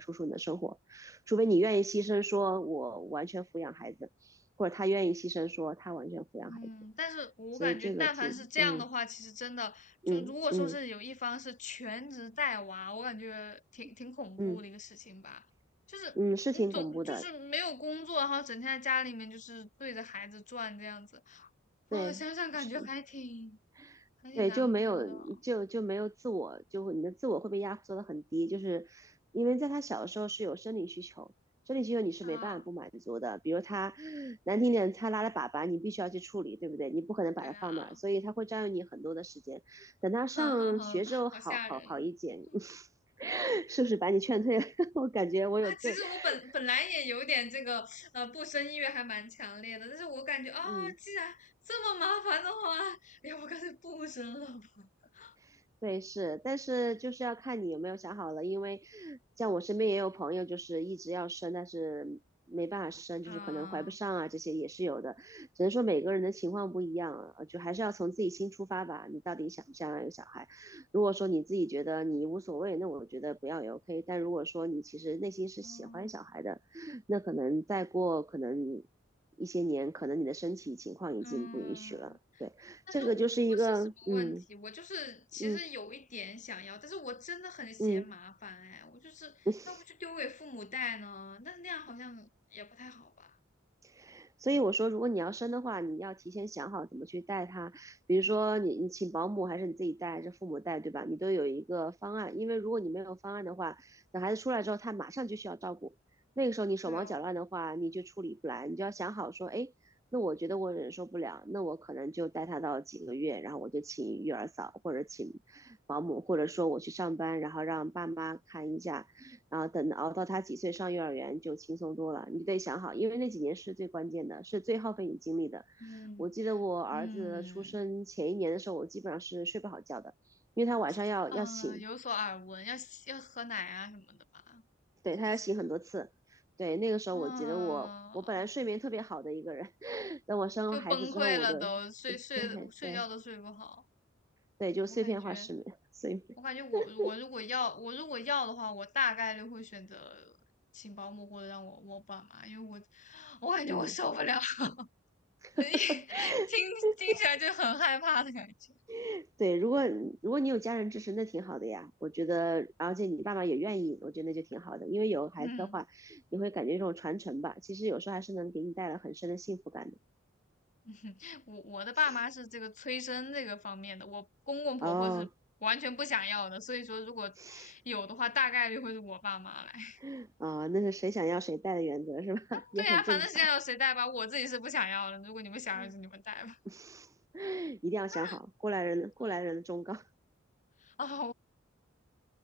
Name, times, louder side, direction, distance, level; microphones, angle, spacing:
voice 1, 0.0-6.7 7.6-8.3 8.6-8.8 10.0-10.7 14.4-14.6 16.2-17.2 21.9-22.2 22.6-22.9 23.8-24.0 24.4-31.3 31.7-42.9 43.2-46.3 50.6-50.9 55.4-62.2 62.5-78.8 79.4-84.4 85.4-85.6 87.8-88.1 89.5-89.8 93.8-105.9 106.4-109.7 110.1-130.1 130.6-131.8 135.0-141.7 142.4-143.0 144.6-146.2 146.7-147.2 153.7-153.9 155.4-155.7 156.1-156.5 156.8-157.2 158.9-169.9 174.8-175.3 177.4-177.7 180.0-183.2 185.8-185.9 186.7-190.0, right 2 dB, 15° right, 0.5 m, -34 dB
voice 2, 6.4-15.5 15.9-16.2 16.5-21.5 21.9-23.6 24.2-25.3 32.2-32.6 37.4-38.0 40.4-42.1 45.6-54.9 55.1-55.4 63.3-64.0 75.6-76.1 81.2-82.2 82.9-83.5 84.1-89.8 90.0-93.3 106.9-107.1 125.8-126.3 126.9-127.8 131.3-134.6 135.2-135.3 137.1-138.3 140.7-143.8 144.9-145.5 146.4-150.3 150.7-154.9 155.6-158.5 165.4-165.8 170.9-175.3 175.6-180.0 182.5-186.6 188.1-188.4 190.8-191.3, left 5 dB, 40° left, 6.8 m, -37 dB
head